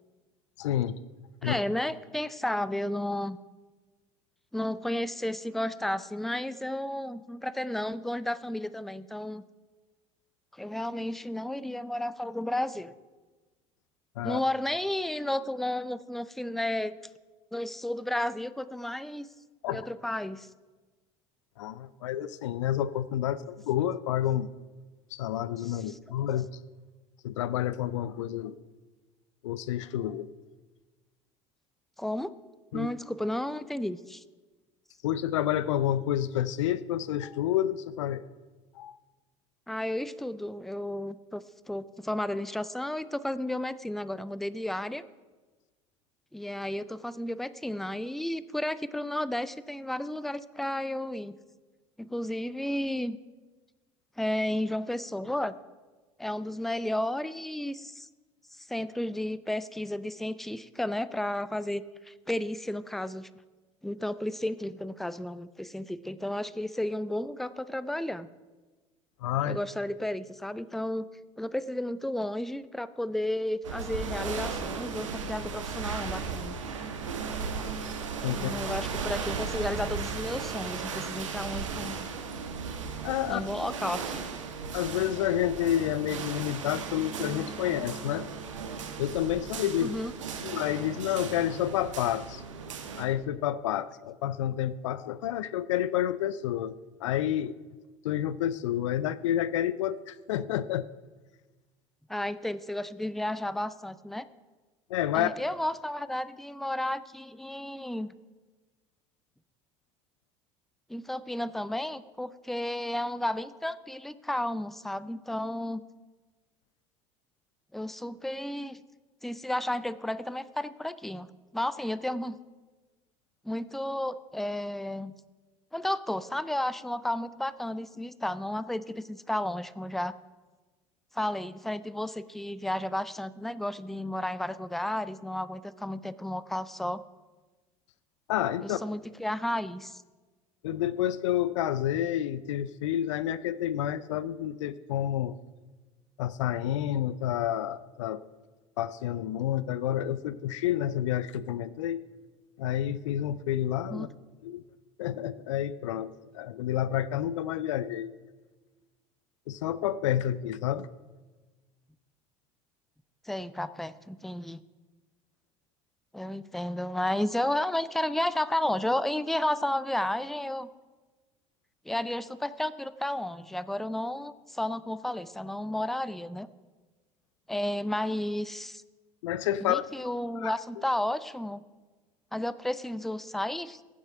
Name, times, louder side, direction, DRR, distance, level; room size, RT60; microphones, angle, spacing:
voice 1, 0.6-1.0 1.4-1.6 14.2-14.4 19.6-19.9 21.6-24.5 25.1-26.5 27.2-28.6 29.4-30.3 32.7-32.9 35.0-38.2 38.8-38.9 69.2-69.6 78.2-78.6 83.0-83.4 84.7-88.3 89.0-89.9 90.4-92.4 93.0-96.8 97.0-97.6 98.0-100.9 104.9-105.3 138.3-138.8 140.6-145.4 146.2-148.2 148.8-152.0 152.6-154.1 154.4-154.6 155.0-158.1 159.5-160.9 179.2-179.8 180.4-180.5, left 11 dB, 75° left, 17 dB, 0.4 m, -29 dB
voice 2, 1.4-3.4 4.5-9.4 10.5-12.9 14.2-17.0 17.5-19.3 19.7-20.5 25.6-26.0 32.0-32.3 32.7-34.2 39.7-45.0 46.3-51.4 52.0-53.2 54.2-55.5 56.2-58.1 58.5-63.3 63.8-68.3 69.5-71.1 71.4-76.6 78.3-82.0 83.3-84.2 89.8-90.1 102.1-104.3 105.1-108.1 110.9-115.8 117.7-118.8 119.2-121.3 121.5-122.4 123.4-125.2 125.7-130.1 131.1-137.0 138.6-140.0 153.9-154.1 163.2-164.6 166.1-170.7 171.9-176.5 177.5-178.8 179.6-181.6 182.3-183.8, left 1 dB, ahead, 15 dB, 0.5 m, -32 dB
sound 1, 73.6-93.0, right 5 dB, 85° right, 1.1 m, -36 dB
15.0 x 7.3 x 5.1 m, 1.3 s
hypercardioid pair, 70°, 16 cm